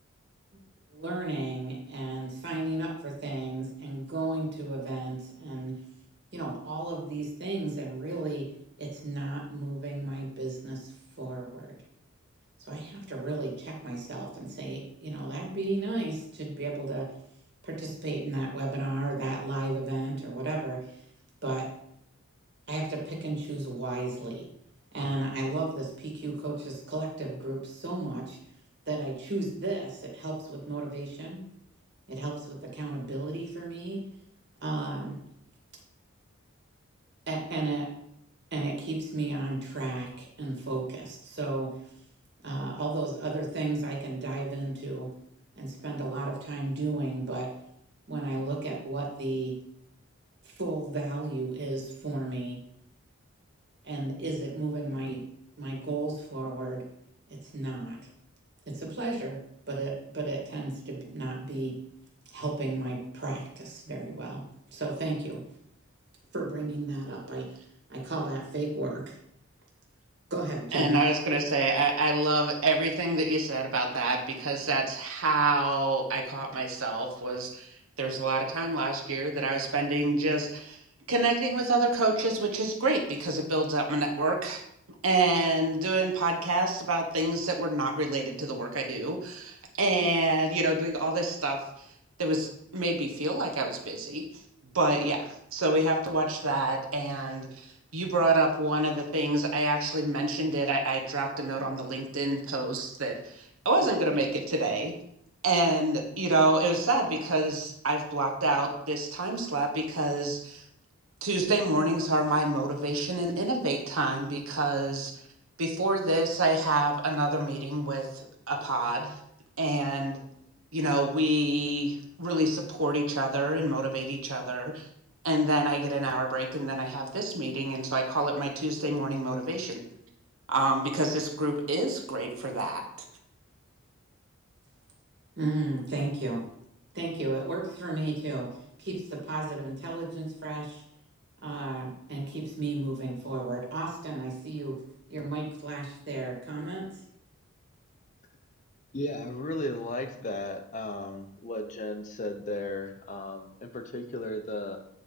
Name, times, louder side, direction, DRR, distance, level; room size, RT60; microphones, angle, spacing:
voice 1, 0.9-5.8 6.3-8.5 8.8-11.8 12.6-17.1 17.6-21.0 21.4-21.7 22.7-24.5 24.9-28.4 28.9-31.5 32.1-34.1 34.6-35.2 37.3-37.9 38.5-41.7 42.4-45.1 45.6-47.5 48.1-49.5 50.4-52.6 53.8-55.2 55.6-56.8 57.3-58.0 58.7-59.4 59.7-61.8 62.3-64.4 64.7-65.4 66.3-67.5 67.9-69.2 70.3-71.0 135.4-136.4 136.9-138.5 138.8-140.8 141.4-144.8 145.1-146.9, right 2 dB, 50° right, -1 dB, 2.1 m, -34 dB
voice 2, 70.7-80.8 81.1-84.6 85.0-91.8 92.2-94.2 94.7-104.9 105.4-110.6 111.2-115.1 115.6-118.2 118.5-119.2 119.6-120.2 120.7-124.9 125.2-129.8 130.5-132.8, right 2 dB, 75° right, 2 dB, 1.4 m, -27 dB
voice 3, 148.9-154.8, left 1 dB, 35° left, 7 dB, 0.6 m, -35 dB
9.1 x 4.1 x 5.2 m, 0.73 s
head